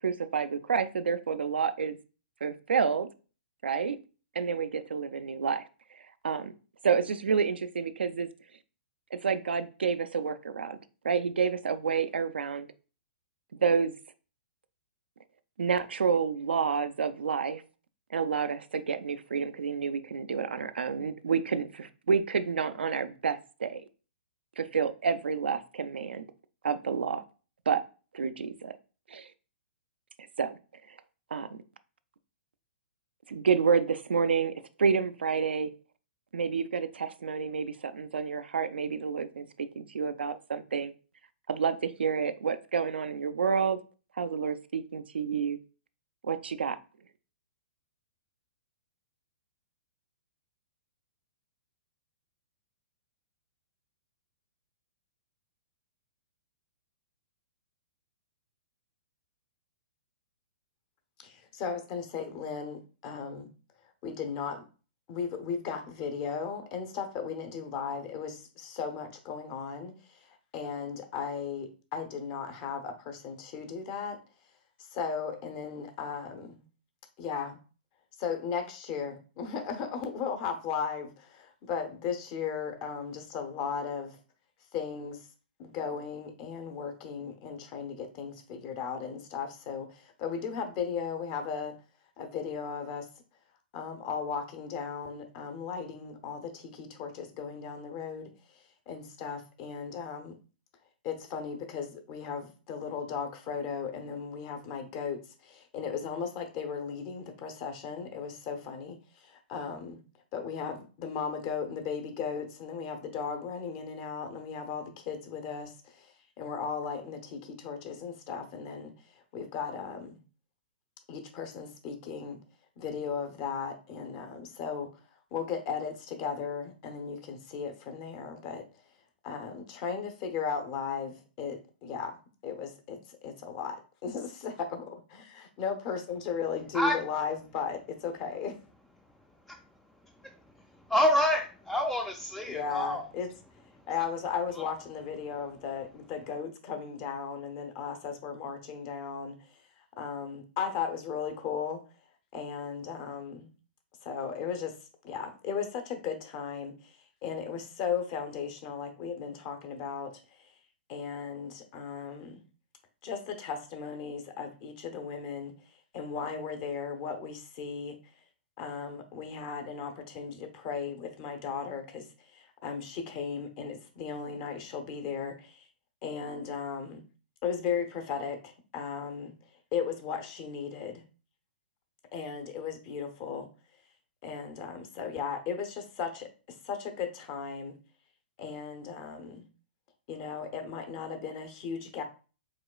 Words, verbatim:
crucified with Christ, so therefore the law is fulfilled, right? And then we get to live a new life. Um, so it's just really interesting because this, it's like God gave us a workaround, right? He gave us a way around those natural laws of life and allowed us to get new freedom because he knew we couldn't do it on our own. We couldn't, we could not on our best day fulfill every last command of the law, but through Jesus. So, um, it's a good word this morning. It's Freedom Friday. Maybe you've got a testimony, maybe something's on your heart, maybe the Lord's been speaking to you about something. I'd love to hear it. What's going on in your world? How's the Lord speaking to you? What you got? So I was going to say, Lynn, um, we did not, we've, we've got video and stuff, but we didn't do live. It was so much going on. And I, I did not have a person to do that. So, and then, um, yeah, so next year we'll have live, but this year, um, just a lot of things going and working and trying to get things figured out and stuff. So, but we do have video. We have a, a video of us um, all walking down, um, lighting all the tiki torches going down the road and stuff. And um, it's funny because we have the little dog Frodo and then we have my goats, and it was almost like they were leading the procession. It was so funny. Um, but we have the mama goat and the baby goats, and then we have the dog running in and out, and then we have all the kids with us, and we're all lighting the tiki torches and stuff. And then we've got um, each person speaking video of that. And um, so we'll get edits together, and then you can see it from there. But um, trying to figure out live, it, yeah, it was, it's, it's a lot. So no person to really do I- the live, but it's okay. All right, I want to see it. Yeah, oh. it's. I was I was watching the video of the the goats coming down, and then us as we're marching down. Um, I thought it was really cool, and um, so it was just yeah, it was such a good time, and it was so foundational, like we had been talking about, and um, just the testimonies of each of the women and why we're there, what we see. Um, we had an opportunity to pray with my daughter because um, she came, and it's the only night she'll be there. And um, it was very prophetic. Um, it was what she needed. And it was beautiful. And um, so, yeah, it was just such, such a good time. And, um, you know, it might not have been a huge gap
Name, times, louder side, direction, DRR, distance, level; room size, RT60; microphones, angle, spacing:
voice 1, 0.0-2.0 2.4-3.1 3.6-4.0 4.4-5.6 6.2-6.5 6.8-8.3 9.1-10.8 11.0-12.7 13.6-13.9 15.6-17.6 18.1-23.8 24.6-26.3 26.6-27.2 27.7-27.8 28.1-28.7 29.1-29.3 30.4-30.6 31.3-31.6 33.3-35.7 36.3-40.9 41.5-43.8 44.2-45.6 46.2-46.8, right 6 dB, 75° right, 11 dB, 0.4 m, -29 dB
voice 2, 61.2-63.5 64.0-64.7 65.1-74.2 74.9-76.6 77.2-77.6 78.2-84.2 84.7-85.3 85.6-91.8 92.2-93.1 93.7-98.3 98.9-100.4 101.0-110.0 110.3-120.2 121.1-122.4 122.8-124.9 125.3-128.6 129.2-138.6 142.5-143.3 143.9-149.4 150.0-151.8 152.3-153.5 154.0-154.8 155.0-157.0 157.2-160.5 160.9-162.4 163.0-165.5 165.9-168.0 168.6-175.6 176.0-177.0 177.4-179.3 179.7-181.0 182.1-183.5 184.2-186.3 186.6-187.7 188.4-189.5 190.1-192.0, left 6 dB, 40° left, 5 dB, 0.9 m, -36 dB
voice 3, 140.9-143.1, left 1 dB, 5° left, 4 dB, 0.3 m, -27 dB
4.9 x 3.6 x 2.3 m, 0.35 s
figure-of-eight pair, 115°, 6 cm